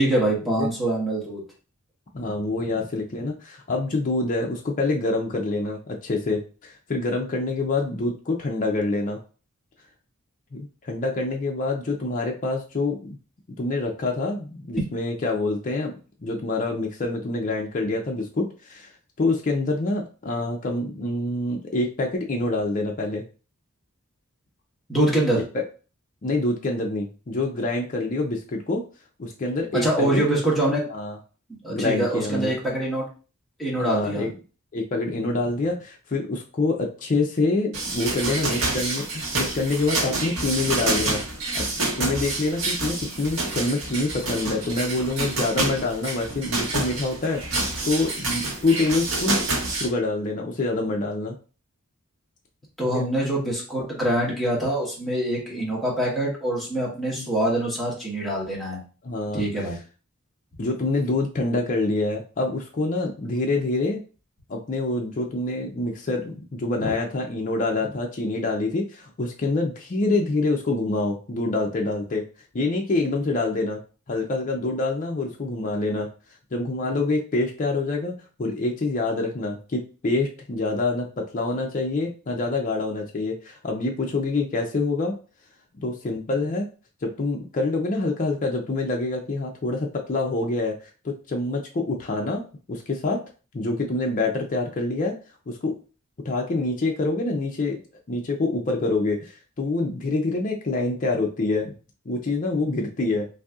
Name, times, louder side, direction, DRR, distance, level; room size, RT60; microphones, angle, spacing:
voice 1, 0.0-1.4 24.9-25.4 29.8-30.9 31.6-33.1 33.6-34.2 52.8-58.8 59.3-59.8 66.8-66.9, right 1 dB, ahead, -6 dB, 1.2 m, -24 dB
voice 2, 2.1-9.2 10.5-13.2 13.6-15.9 16.2-18.9 19.2-23.2 25.3-25.6 26.2-28.9 29.2-30.2 30.9-31.2 31.7-32.5 33.8-34.3 34.7-41.2 41.5-49.4 49.8-51.3 52.8-53.1 55.5-55.7 57.2-57.3 59.0-59.4 60.6-64.0 64.5-72.3 72.5-73.8 74.1-76.1 76.5-85.1 85.8-86.7 87.0-90.7 91.0-92.4 92.7-93.2 93.5-95.1 95.5-95.8 96.2-97.8 98.1-101.7 102.1-103.3, left 2 dB, 40° left, 1 dB, 0.5 m, -26 dB
sound 1, 37.7-49.9, right 2 dB, 75° right, 1.0 m, -28 dB
4.0 x 2.6 x 2.4 m, 0.35 s
head